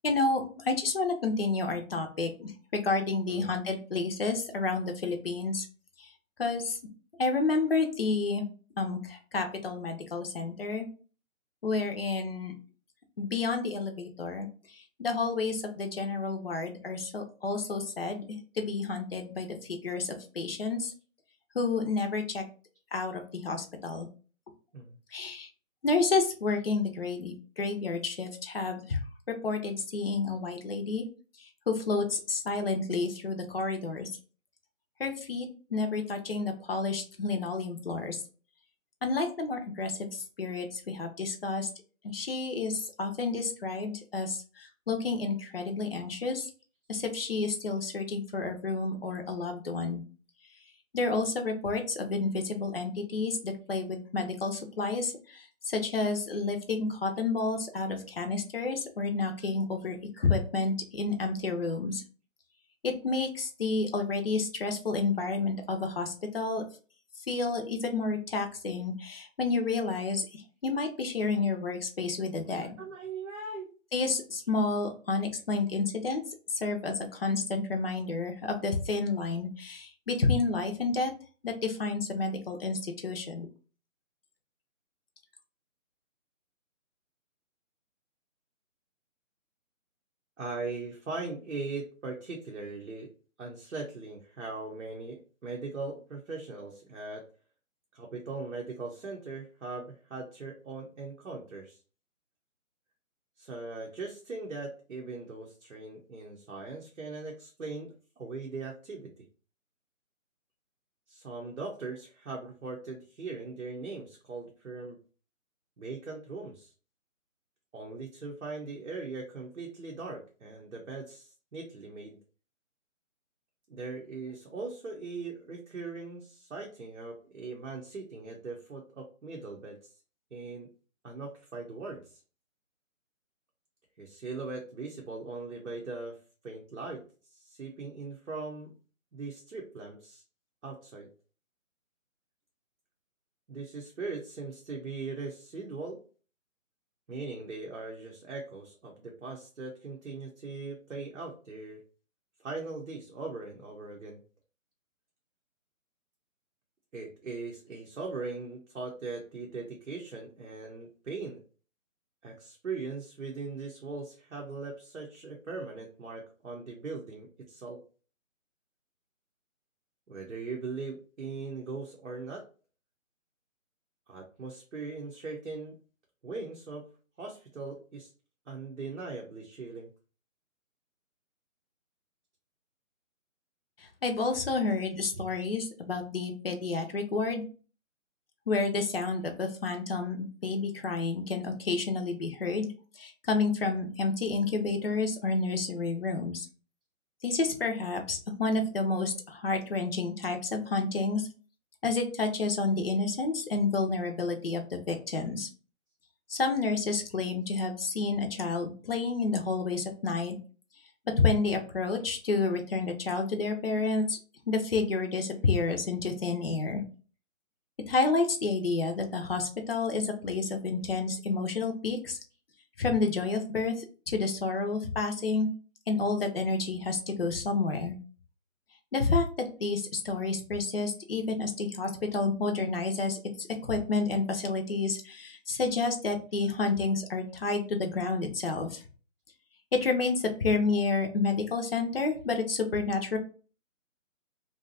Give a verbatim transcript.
You know, I just want to continue our topic regarding the haunted places around the Philippines because I remember the um, Capital Medical Center, wherein beyond the elevator, the hallways of the general ward are so also said to be haunted by the figures of patients who never checked out of the hospital. Nurses working the gra- graveyard shift have reported seeing a white lady who floats silently through the corridors, her feet never touching the polished linoleum floors. Unlike the more aggressive spirits we have discussed, she is often described as looking incredibly anxious, as if she is still searching for a room or a loved one. There are also reports of invisible entities that play with medical supplies, such as lifting cotton balls out of canisters or knocking over equipment in empty rooms. It makes the already stressful environment of a hospital feel even more taxing when you realize you might be sharing your workspace with the dead. These small, unexplained incidents serve as a constant reminder of the thin line between life and death that defines a medical institution. I find it particularly unsettling how many medical professionals at Capital Medical Center have had their own encounters, suggesting that even those trained in science cannot explain away the activity. Some doctors have reported hearing their names called from vacant rooms, only to find the area completely dark and the beds neatly made. There is also a recurring sighting of a man sitting at the foot of middle beds in unoccupied wards, his silhouette visible only by the faint light seeping in from the strip lamps outside. This spirit seems to be residual, meaning they are just echoes of the past that continue to play out their final days over and over again. It is a sobering thought that the dedication and pain experienced within these walls have left such a permanent mark on the building itself. Whether you believe in ghosts or not, atmosphere in certain wings of hospital is undeniably chilling. I've also heard stories about the pediatric ward, where the sound of a phantom baby crying can occasionally be heard, coming from empty incubators or nursery rooms. This is perhaps one of the most heart wrenching types of hauntings, as it touches on the innocence and vulnerability of the victims. Some nurses claim to have seen a child playing in the hallways at night, but when they approach to return the child to their parents, the figure disappears into thin air. It highlights the idea that the hospital is a place of intense emotional peaks, from the joy of birth to the sorrow of passing, and all that energy has to go somewhere. The fact that these stories persist even as the hospital modernizes its equipment and facilities suggests that the hauntings are tied to the ground itself. It remains a premier medical center, but its supernatural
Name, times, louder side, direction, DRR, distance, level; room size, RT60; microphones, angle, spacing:
voice 1, 0.0-5.6 6.4-6.8 7.2-8.4 8.8-10.9 11.6-12.5 13.2-14.5 15.0-20.9 21.5-22.4 22.9-24.1 25.1-25.5 25.8-29.0 29.3-31.1 31.7-34.1 35.0-38.2 39.0-41.7 42.0-46.5 46.9-50.0 50.9-62.0 62.8-66.6 67.3-72.8 73.9-76.2 76.5-81.1 81.4-83.5 184.0-187.4 188.5-192.7 193.0-196.5 197.2-201.2 201.8-205.5 206.3-210.4 211.2-214.2 214.5-216.8 217.9-222.2 222.8-225.5 225.9-228.0 228.9-233.2 233.6-238.8 239.7-243.2, left 3 dB, 45° left, 5 dB, 0.5 m, -30 dB
voice 2, 72.5-73.7 90.4-93.1 93.4-97.2 97.9-101.8 103.4-109.1 111.1-115.0 115.8-116.7 117.7-122.2 123.7-129.8 130.3-130.7 131.0-132.2 134.0-136.2 136.4-137.0 137.3-138.7 139.1-140.2 140.6-141.1 143.5-146.0 147.1-151.8 152.4-154.2 156.9-161.4 162.2-167.8 170.1-172.4 174.1-175.8 176.2-176.9 177.2-178.1 178.5-179.9 185.2-185.3, right 3 dB, 70° right, -1 dB, 0.8 m, -40 dB
2.7 x 2.3 x 2.6 m, 0.37 s
figure-of-eight pair, 150°, 41 cm